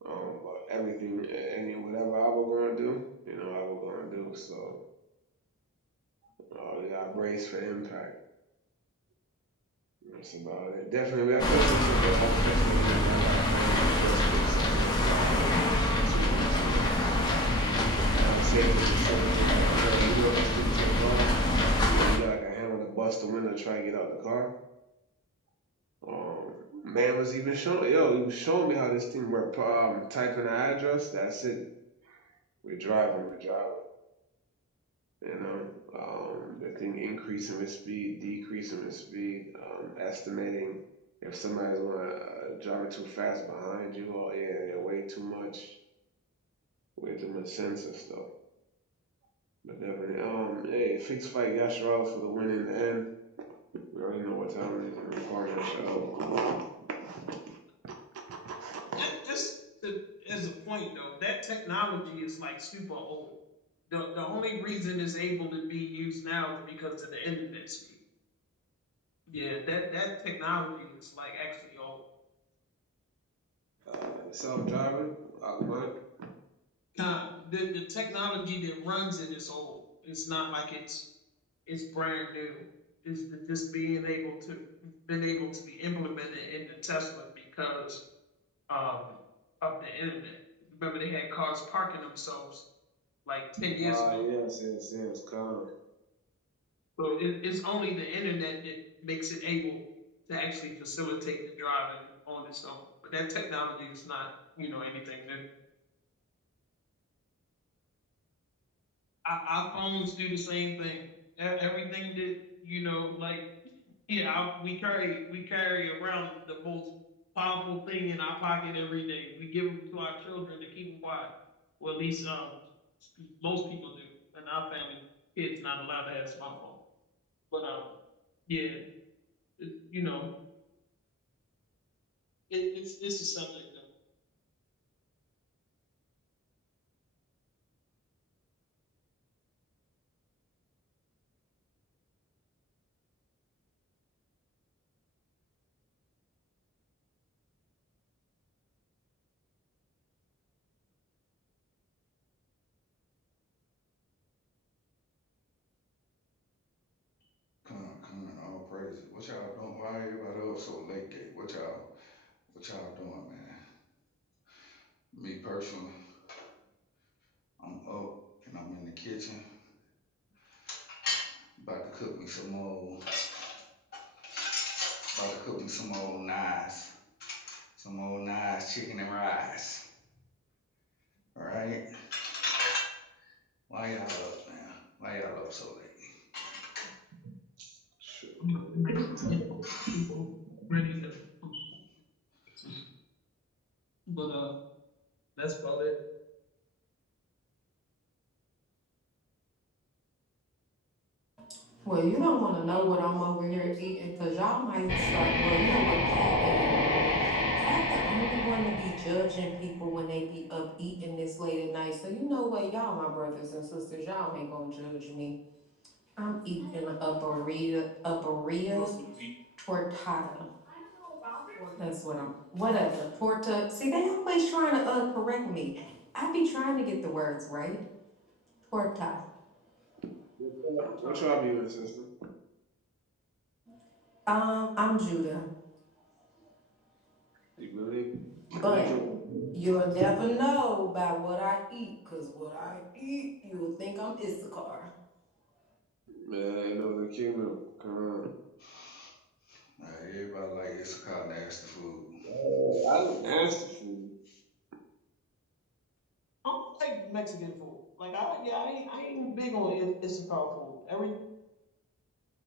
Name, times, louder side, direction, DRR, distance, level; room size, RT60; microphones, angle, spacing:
voice 1, 0.0-3.0 3.3-4.8 6.5-8.1 10.0-15.4 16.0-16.9 18.1-21.4 21.9-24.5 26.0-31.6 32.1-32.2 32.6-33.8 35.2-40.8 41.2-45.8 47.0-48.3 49.6-53.0 53.9-57.6 57.8-59.1 73.9-75.1 75.4-75.9 76.2-76.3 93.8-95.7 187.6-187.7 188.0-189.3 190.7-190.8 230.4-232.1 237.6-239.6 246.1-248.3 252.1-254.1, right 3 dB, 85° right, 3 dB, 0.4 m, -32 dB
sound 1, 11.4-22.2, left 1 dB, 20° left, 0.4 m, -25 dB
voice 2, 59.0-59.5 59.8-63.3 63.9-67.8 69.3-72.0 76.9-79.8 80.0-81.0 81.7-82.6 83.0-84.6 85.1-88.0 88.7-89.1 89.6-90.4 90.8-92.6 93.3-94.2 97.0-98.7 99.0-99.8 100.3-102.8 103.1-104.3 104.6-105.4 109.2-111.0 111.4-112.3 112.6-113.4 114.1-116.8 117.4-121.3 121.8-122.5 123.2-124.1 124.3-125.0 125.4-126.7 127.5-127.8 128.5-128.8 129.6-130.3 132.5-133.8 188.4-189.4 189.9-190.2 190.7-191.1 191.4-191.5 192.6-192.8 194.1-194.5 195.4-195.9 256.4-261.1, left 3 dB, 85° left, 3 dB, 0.6 m, -34 dB
voice 3, 157.6-162.2 162.6-163.7 164.5-164.8 165.1-166.5 167.6-168.1 168.4-169.6 170.6-173.7 173.9-176.9 177.2-179.9 181.4-182.9 183.2-183.3 183.7-186.9 188.9-189.3 189.6-190.0 191.5-191.8 248.6-249.1 249.5-252.4, left 2 dB, 45° left, -1 dB, 0.8 m, -38 dB
voice 4, 201.4-215.3 216.2-219.3 219.7-227.8 228.7-229.2 230.8-231.2 233.7-233.8 234.2-235.5 238.5-238.9 239.5-244.9, equal, ahead, -6 dB, 1.0 m, -32 dB
sound 2, 204.8-209.8, left 2 dB, 65° left, 1.3 m, -28 dB
3.0 x 2.7 x 2.8 m, 0.89 s
head